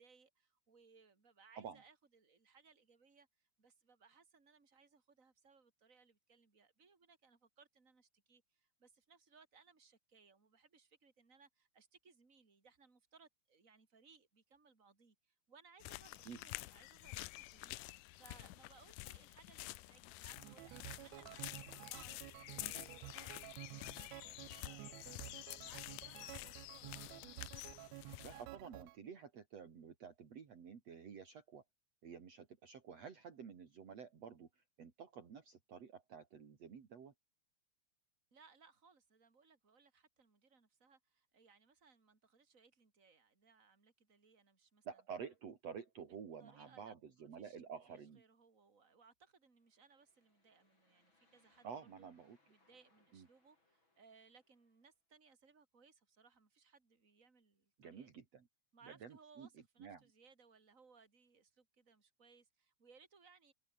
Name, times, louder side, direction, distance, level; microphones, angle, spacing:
voice 1, 0.0-25.2 25.5-27.1 38.3-44.9 46.4-46.9 47.2-51.7 52.0-52.1 52.5-58.1 58.7-63.5, right 5 dB, 25° right, 4.1 m, -66 dB
sound 1, 15.8-28.5, left 18 dB, 85° left, 2.3 m, -49 dB
sound 2, 20.3-29.0, right 18 dB, 80° right, 1.6 m, -53 dB
voice 2, 28.2-31.6 32.0-37.1 44.9-48.2 51.6-52.4 53.1-53.3 57.8-58.5 58.9-59.5 59.8-60.0, right 6 dB, 55° right, 3.7 m, -51 dB
sound 3, 49.5-55.0, left 2 dB, 35° left, 8.0 m, -77 dB
omnidirectional pair, 3.7 m